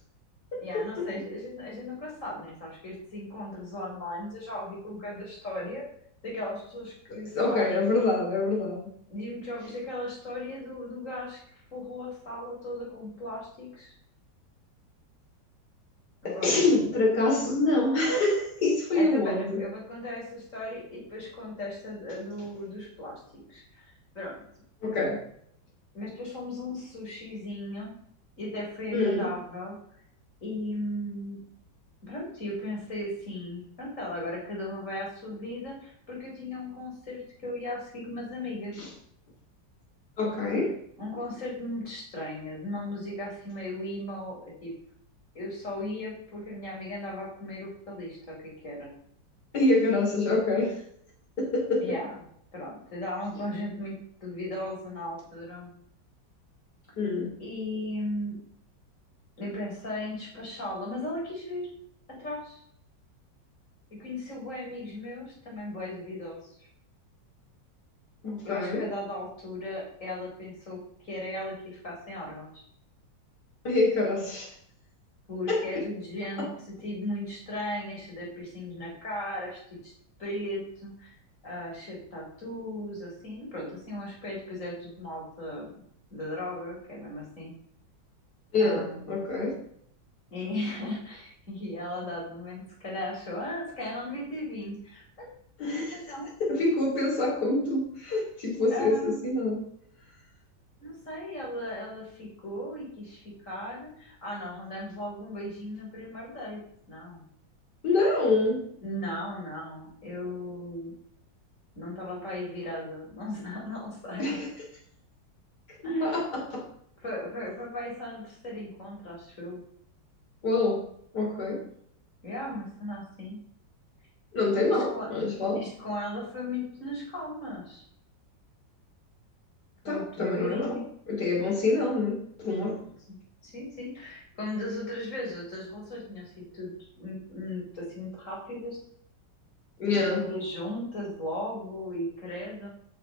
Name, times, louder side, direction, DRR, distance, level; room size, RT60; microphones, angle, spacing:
voice 1, 0.6-5.8 6.2-7.9 9.1-13.9 16.2-16.6 18.9-23.2 23.5-24.3 25.9-28.0 28.4-29.7 30.4-31.4 32.0-38.9 41.0-44.7 45.3-48.9 51.8-52.1 52.5-55.7 57.4-58.4 59.4-61.7 62.2-62.6 64.0-66.5 68.4-72.6 75.3-76.5 76.8-79.9 80.2-81.1 81.4-85.7 86.1-87.5 88.6-89.2 90.3-95.3 95.9-96.3 98.7-99.2 100.8-106.6 106.9-107.2 108.8-111.0 111.7-114.4 115.8-116.2 117.0-119.6 122.2-123.4 124.9-125.1 125.5-127.8 129.8-130.8 133.1-133.2 133.4-138.8 139.9-142.7, left 1 dB, 40° left, -3 dB, 4.9 m, -37 dB
voice 2, 7.1-8.9 16.2-19.6 24.8-25.2 28.9-29.3 38.8-38.9 40.2-40.8 49.5-50.8 51.4-52.0 57.0-57.4 68.2-68.9 73.6-74.5 75.5-75.6 76.4-76.5 88.5-89.6 95.6-96.0 96.4-99.6 107.8-108.6 114.2-114.5 115.8-116.7 120.4-120.8 121.1-121.7 124.3-125.6 129.9-130.8 131.1-132.8 139.8-140.2, left 2 dB, 60° left, 0 dB, 3.7 m, -26 dB
13.5 x 6.9 x 5.6 m, 0.66 s
omnidirectional pair, 2.0 m